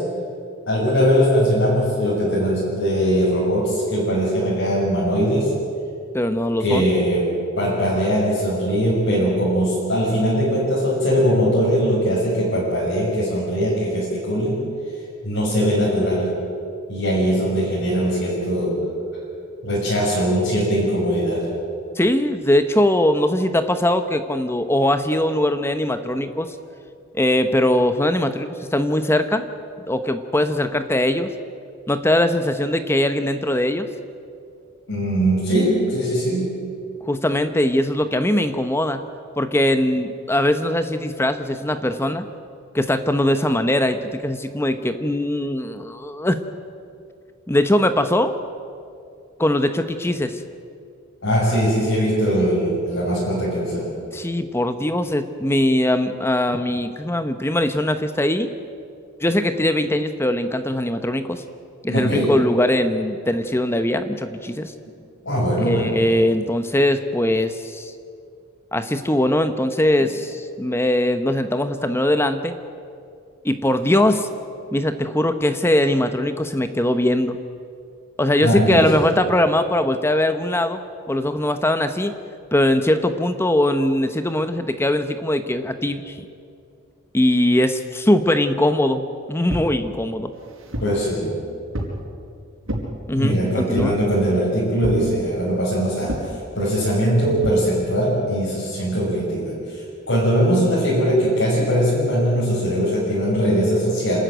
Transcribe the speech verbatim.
Alguna vez los mencionamos, lo que te mencioné de robots que parecen acá humanoides, Pero no lo son. que parpadean y sonríen, pero como s- al final de cuentas son servomotores lo que hace que parpadeen, que sonrían, que gesticulen, no se ve natural. Y ahí es donde genera un cierto rechazo, una cierta incomodidad. Sí, de hecho, no sé si te ha pasado que cuando, o has ido a un lugar donde hay animatrónicos, eh, pero son animatrónicos que están muy cerca, o que puedes acercarte a ellos, ¿no te da la sensación de que hay alguien dentro de ellos? Mm, sí, sí, sí, sí. Justamente, y eso es lo que a mí me incomoda, porque el- a veces no sabes si es disfraz o si es una persona que está actuando de esa manera, y tú te quedas así como de que... mm. De hecho, me pasó con los de Chucky Cheeses. Ah, sí, sí, sí, he visto el- la mascota que usan. Sí, por Dios, eh, mi, am- a, mi, ¿cómo se llama? Mi prima le hizo una fiesta ahí. Yo sé que tiene veinte años, pero le encantan los animatrónicos. Es el Ok. único lugar en Tennessee donde había un Chuck E. Cheese's. Ah, bueno, bueno. Eh, entonces, pues, así estuvo, ¿no? Entonces, me, nos sentamos hasta menos delante. Y por Dios, Misa, te juro que ese animatrónico se me quedó viendo. O sea, yo sé Ah, que a lo mejor está Dios. programado para voltear a ver a algún lado, o los ojos no estaban así, pero en cierto punto o en cierto momento se te queda viendo así como de que a ti. Y es súper incómodo, muy incómodo. Pues sí. Ujú, Mira, continúa. continuando con el artículo, dice, ahora pasamos a procesamiento perceptual y disociación cognitiva. Cuando vemos una figura que casi parece humana, nuestros cerebros activan redes asociadas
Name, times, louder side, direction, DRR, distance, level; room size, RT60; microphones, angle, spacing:
voice 1, 0.7-5.5 6.6-7.3 7.6-14.6 15.2-16.3 16.9-18.8 19.6-21.5 34.9-36.5 51.2-53.9 61.9-62.4 65.2-66.0 78.4-79.1 90.8-91.4 93.2-104.2, equal, 65° left, -7 dB, 6.2 m, -20 dB
voice 2, 6.1-6.8 21.9-26.6 27.1-29.4 29.9-31.3 31.9-33.9 37.0-39.0 39.4-42.3 42.7-46.4 47.5-48.3 49.4-50.4 54.1-58.5 59.2-61.4 61.8-64.7 65.6-67.9 68.7-72.5 73.4-74.3 74.7-77.4 78.2-80.8 81.1-82.2 82.5-86.3 87.1-90.3 93.1-93.9, left 1 dB, 10° left, 9 dB, 0.8 m, -21 dB
sound 1, 89.5-89.8 90.3-91.0 91.7-92.0 92.7-92.9 93.8-94.1 94.8-95.1 96.1-96.3 97.4-97.6, equal, 75° right, 4.8 m, -29 dB
28.0 x 13.0 x 9.2 m, 2.4 s
head